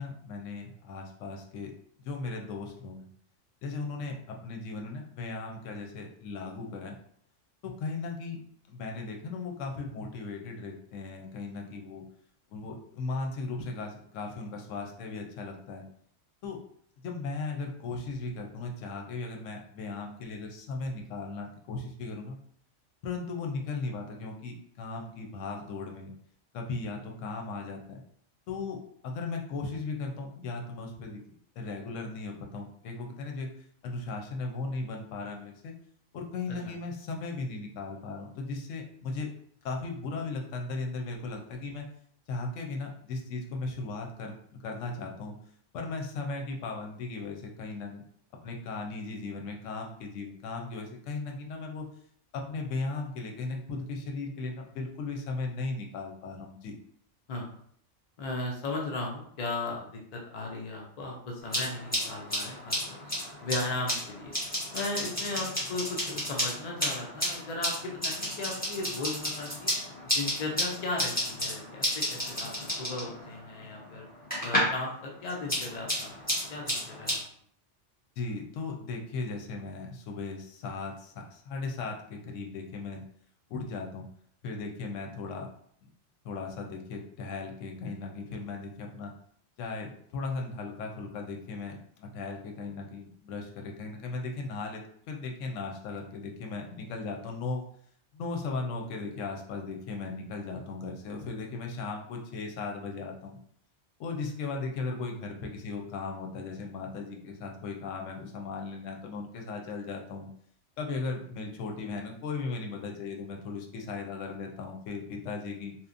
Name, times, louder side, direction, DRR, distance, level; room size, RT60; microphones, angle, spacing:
voice 1, 0.0-1.7 2.0-3.1 3.6-7.0 7.6-8.4 8.7-12.0 12.5-15.8 16.4-16.6 17.0-22.4 23.0-26.1 26.5-28.0 28.5-28.8 29.0-31.2 31.6-33.5 33.8-35.7 36.1-39.3 39.6-41.9 42.3-45.4 45.7-48.0 48.4-51.9 52.3-56.7 78.2-83.0 83.5-84.1 84.4-85.5 85.8-85.9 86.2-89.1 89.6-97.6 98.1-103.4 104.0-110.3 110.8-115.7, left 3 dB, 85° left, 2 dB, 0.9 m, -37 dB
voice 2, 58.2-63.0 63.4-64.3 64.7-69.7 70.0-74.1 74.4-77.2, left 2 dB, 70° left, -1 dB, 0.3 m, -36 dB
Scissor Snipping, 61.4-74.9 75.1-77.2, equal, 10° left, 0.8 m, -32 dB
2.8 x 2.0 x 2.4 m, 0.65 s
omnidirectional pair, 1.3 m